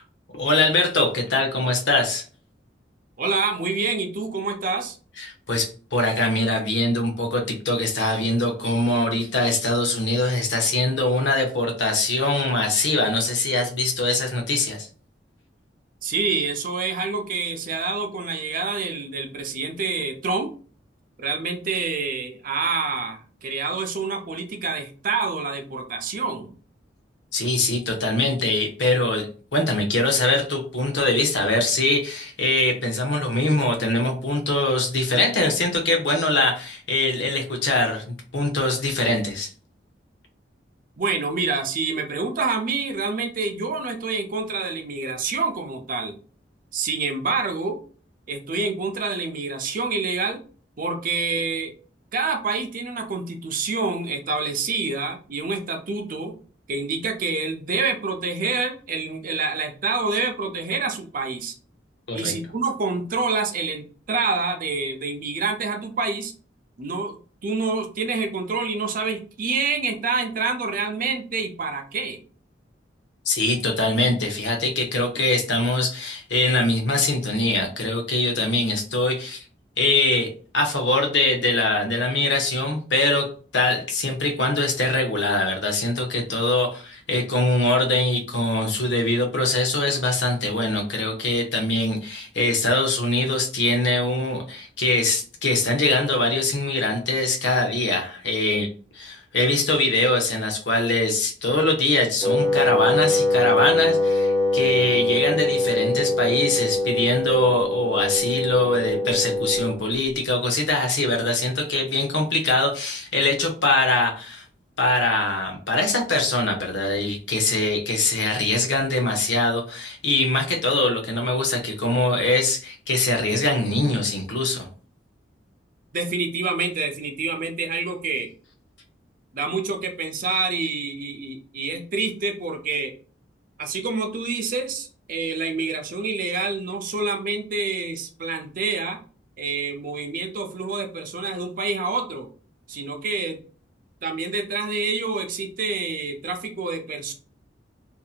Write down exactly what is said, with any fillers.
Hola Alberto, ¿qué tal? ¿Cómo estás? Hola, muy bien. ¿Y tú cómo estás? Pues por acá, mira, viendo un poco TikTok, estaba viendo cómo ahorita Estados Unidos está haciendo una deportación masiva. No sé si has visto esas noticias. Sí, eso es algo que se ha dado con la llegada del, del presidente Trump. Realmente ha creado eso una política de Estado, la deportación. Sí, sí, totalmente. Pero cuéntame, quiero saber tu punto de vista, a ver si eh, pensamos lo mismo o tenemos puntos diferentes. Siento que es bueno la, el el escuchar puntos diferentes. Bueno, mira, si me preguntas a mí, realmente yo no estoy en contra de la inmigración como tal. Sin embargo, estoy en contra de la inmigración ilegal porque cada país tiene una constitución establecida y un estatuto que indica que él debe proteger, el, el- el Estado debe proteger a su país. Y si Correcto. tú no controlas la entrada de, de inmigrantes a tu país, no, tú no tienes el control y no sabes quién está entrando realmente y para qué. Sí, totalmente. Fíjate que creo que estamos en la misma sintonía. Creo que yo también estoy eh, a favor de, de la, de la migración, pero tal, siempre y cuando esté regulada, ¿verdad? Siento que todo eh, con un orden y con su debido proceso es bastante bueno. Creo que también eh, Estados Unidos tiene un, que, es, que están llegando varios inmigrantes cada día. Eh, He visto videos en las cuales todos los días son caravanas y caravanas que llegan de diferentes países pidiendo o asilo, de persecución política o cositas así, ¿verdad? Siento que es bien complicado el hecho para, para, para esas personas, ¿verdad? Y que se, que se arriesgan demasiado. Y más que todo, lo que no me gusta que como es que se arriesgan niños incluso. Definitivamente, definitivamente es algo que da mucho que pensar y, y- y es triste porque, así como tú dices, eh, la inmigración ilegal no solamente es- plantea eh, movimiento o flujo de personas de un país a otro, sino que también detrás de ello existe tráfico de personas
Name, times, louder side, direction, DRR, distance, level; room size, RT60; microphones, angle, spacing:
voice 1, 0.3-2.2 5.2-14.9 27.3-29.3 29.5-39.5 62.1-62.3 73.3-79.4 79.8-80.3 80.5-83.3 83.5-98.7 98.9-114.4 114.8-124.7, left 2 dB, 80° left, 3 dB, 0.8 m, -22 dB
voice 2, 3.2-5.0 16.0-20.5 21.2-26.5 41.0-46.2 46.7-47.8 48.3-50.4 50.8-51.7 52.1-56.3 56.7-61.5 62.1-66.3 66.8-67.2 67.4-72.2 125.9-128.3 129.3-132.9 133.6-139.0 139.4-142.3 142.7-143.4 144.0-147.1, right 4 dB, 50° right, 5 dB, 0.5 m, -27 dB
Wind instrument woodwind instrument, 102.2-109.8, left 2 dB, 20° left, 0.7 m, -23 dB
2.8 x 2.6 x 2.4 m, 0.40 s
head